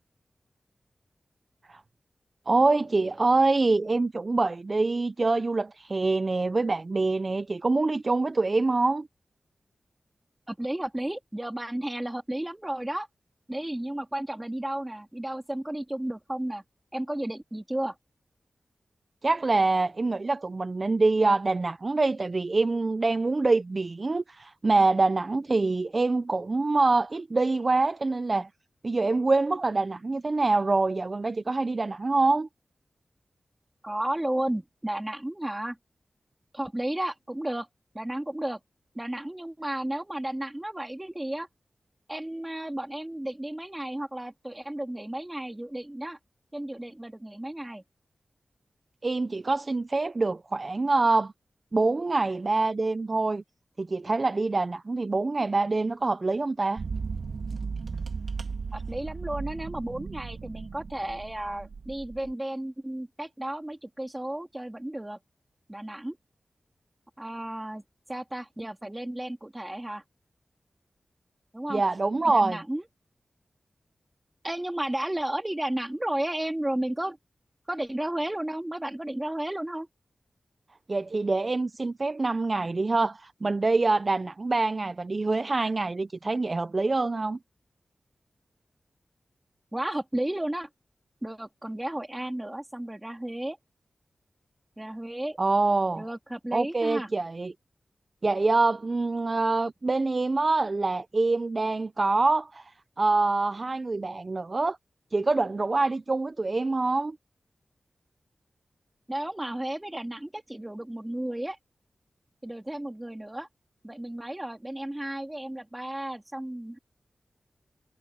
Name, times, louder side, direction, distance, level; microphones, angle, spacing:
voice 1, 2.5-9.1 19.2-28.5 28.8-32.5 49.0-51.3 51.7-53.4 53.8-56.8 71.7-72.6 80.9-87.4 95.4-96.0 96.5-97.5 98.2-104.8 105.1-107.2, right 3 dB, 40° right, 0.5 m, -25 dB
voice 2, 10.5-13.1 13.5-16.6 16.9-18.0 33.8-35.8 36.5-37.7 37.9-38.6 38.9-41.5 42.1-46.2 46.5-47.8 58.7-65.2 65.7-66.2 67.2-67.8 68.1-70.0 71.5-71.8 72.2-72.8 74.4-77.2 77.7-79.9 89.7-90.7 91.2-93.6 94.8-95.4 96.0-97.1 109.1-111.6 112.4-113.5 113.8-116.8, right 1 dB, 15° right, 2.9 m, -33 dB
sound 1, 56.8-62.3, right 5 dB, 75° right, 3.2 m, -36 dB
wide cardioid pair, 105°, 0 cm